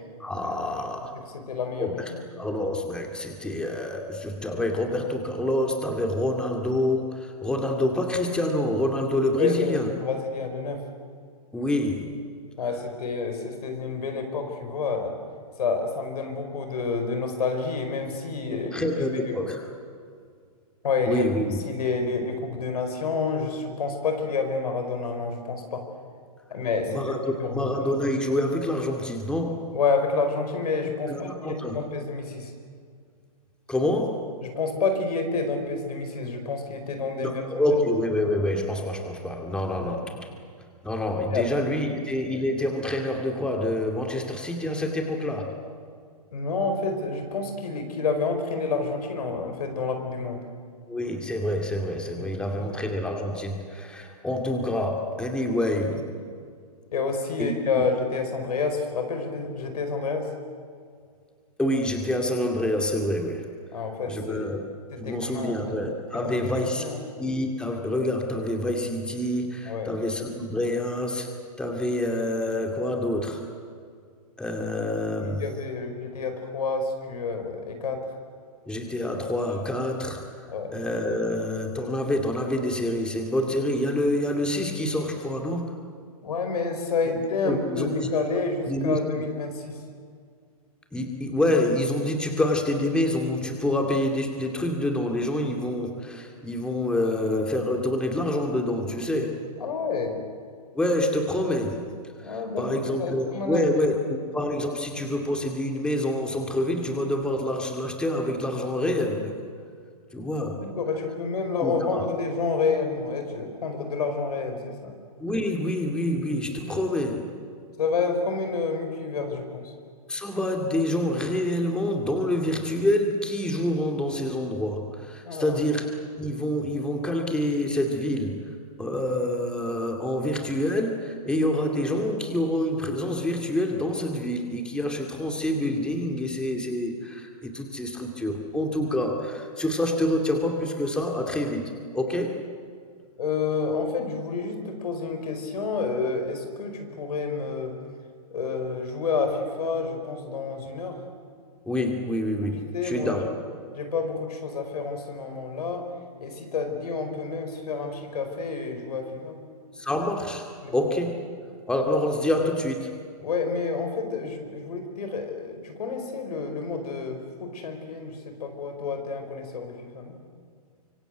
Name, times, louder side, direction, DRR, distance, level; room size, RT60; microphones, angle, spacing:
voice 1, 0.2-1.2 1.8-2.1 2.4-9.9 11.5-12.1 18.5-19.6 21.1-21.6 26.9-29.6 31.1-31.8 33.7-34.3 37.2-40.3 40.8-45.6 50.9-56.0 57.4-57.8 61.6-63.5 64.1-64.6 65.0-66.8 67.2-71.3 71.6-73.5 74.4-75.4 78.7-80.3 80.7-85.7 87.4-87.9 88.7-89.0 90.9-99.3 100.7-101.8 102.2-109.3 110.1-110.6 111.6-112.1 115.2-117.3 120.1-125.9 126.2-141.6 141.9-142.4 151.7-153.3 159.7-161.2 161.7-163.0, left 1 dB, 5° left, 2 dB, 2.4 m, -27 dB
voice 2, 1.1-2.0 9.4-10.9 12.6-15.1 15.6-19.5 20.8-21.4 21.7-25.8 26.5-27.1 27.4-27.7 29.7-32.5 34.4-37.4 39.8-40.2 41.3-41.5 41.8-41.9 46.3-50.4 52.1-52.8 56.2-56.3 56.9-60.3 63.7-64.5 64.9-65.7 66.2-67.0 69.6-69.9 75.2-78.0 80.5-80.9 86.2-89.8 99.6-100.2 102.2-103.7 104.1-104.2 110.6-114.9 117.8-119.7 125.2-125.6 143.2-147.7 148.3-151.0 152.7-153.2 153.7-155.9 156.2-159.4 160.6-160.7 163.2-170.2, left 4 dB, 75° left, 6 dB, 5.2 m, -29 dB
25.5 x 24.0 x 8.2 m, 2.1 s
hypercardioid pair, 140°, 20 cm